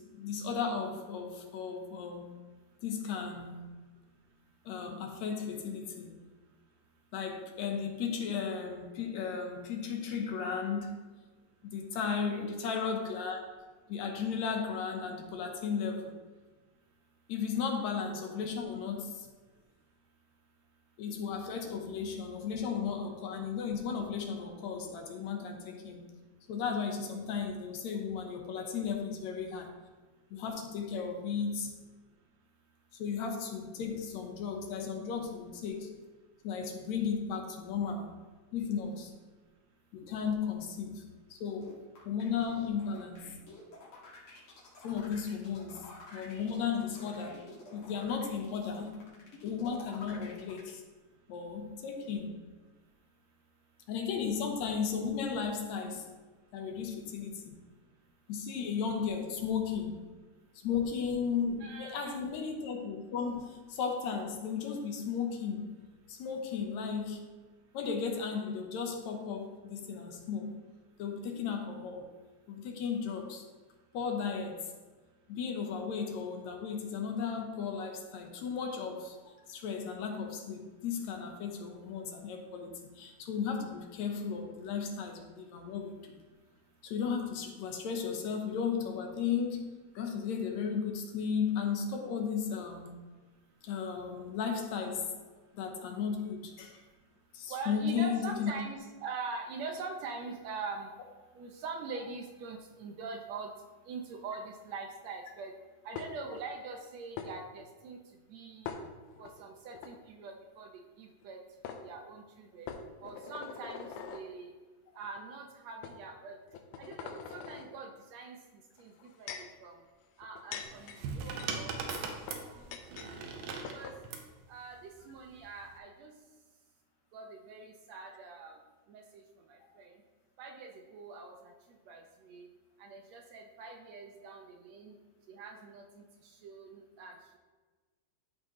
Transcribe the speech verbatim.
disorder of of of um, this can uh, affect fertility, like uh, the pitri- uh, p- uh, pituitary gland, the, thy- the thyroid gland, the adrenal gland, and the prolactin level. If it's not balanced, ovulation will not, it will affect ovulation. Ovulation will not occur, and you know it's when ovulation occurs that a woman can take in. So that's why you see sometimes they will say, woman, your prolactin level is very high. You have to take care of it. So you have to take some drugs. There's some drugs you will take so that it will bring it back to normal. If not, you can't conceive. So hormonal imbalance, some of these hormones, or hormonal disorder, if they are not in order, the woman cannot ovulate or take in. And again, it's sometimes some women lifestyles can reduce fertility. You see a young girl smoking, smoking, as in many types of some substance, they will just be smoking, smoking. Like when they get angry, they'll just pop up this thing and smoke. They'll be taking alcohol, they'll be taking drugs, poor diet, being overweight or underweight is another poor lifestyle. Too much of stress and lack of sleep. This can affect your hormones and hair quality. So we have to be careful of the lifestyles we live and what we do. So you don't have to stress yourself, you don't have to overthink, you have to get a very good sleep and stop all these um, um, lifestyles that are not good. Well, you know, Smoking, taking sometimes, uh, you know, sometimes um, some ladies don't indulge all into all these lifestyles, but I don't know, will I just say they are destined to be for some certain period before they give birth to their own children, or sometimes they are not having their uh, I don't know, sometimes God designs his things differently from uh, and from his own. Because uh, this morning I, I just got a very sad uh, message from my friend. Five years ago, I was her true bridesmaid, and then she just said five years down the lane, she has nothing to show. Uh,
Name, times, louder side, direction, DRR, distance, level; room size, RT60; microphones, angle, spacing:
voice 1, 0.0-2.4 2.8-3.8 4.7-6.1 7.1-11.0 11.6-13.4 13.9-16.1 17.3-19.3 21.0-26.2 26.5-29.7 30.3-31.7 33.0-35.9 36.4-38.1 38.5-39.1 39.9-41.8 42.1-43.4 44.8-47.4 47.7-49.1 49.4-50.8 51.3-52.4 53.9-56.1 56.5-57.6 58.3-60.1 60.6-65.7 66.1-67.2 67.7-70.5 71.0-72.1 72.5-73.4 73.9-74.7 75.3-79.2 79.5-86.2 86.8-89.7 90.0-93.1 93.6-95.1 95.5-96.8 97.3-98.5, left 6 dB, 70° left, 4 dB, 2.1 m, -35 dB
sound 1, 41.6-50.7, left 3 dB, 50° left, 2.2 m, -51 dB
voice 2, 61.6-62.2 97.5-100.9 101.3-103.5 103.9-105.5 105.8-108.0 108.3-108.7 109.2-110.7 111.0-111.4 111.8-112.7 113.0-114.5 115.0-116.4 116.8-118.4 118.8-118.9 119.2-119.7 120.2-123.1 123.7-123.9 124.5-126.1 127.1-128.5 128.9-129.2 129.5-129.9 130.4-131.3 131.9-132.5 132.8-135.0 135.3-136.0 136.4-137.4, right 4 dB, 75° right, 3 dB, 1.7 m, -43 dB
sound 2, 106.0-106.4 107.2-107.3 108.7-109.3 109.7-109.9 111.2-111.3 111.7-111.8 112.7-114.3 115.0-115.2 115.8-116.0 116.5-117.7 118.8-119.6 120.2-123.1 123.4-123.5 123.7-124.0, left 7 dB, 90° left, 2.2 m, -43 dB
sound 3, 120.6-124.3 125.4-125.7, right 5 dB, 90° right, 2.4 m, -39 dB
12.5 x 5.2 x 3.0 m, 1.3 s
omnidirectional pair, 3.5 m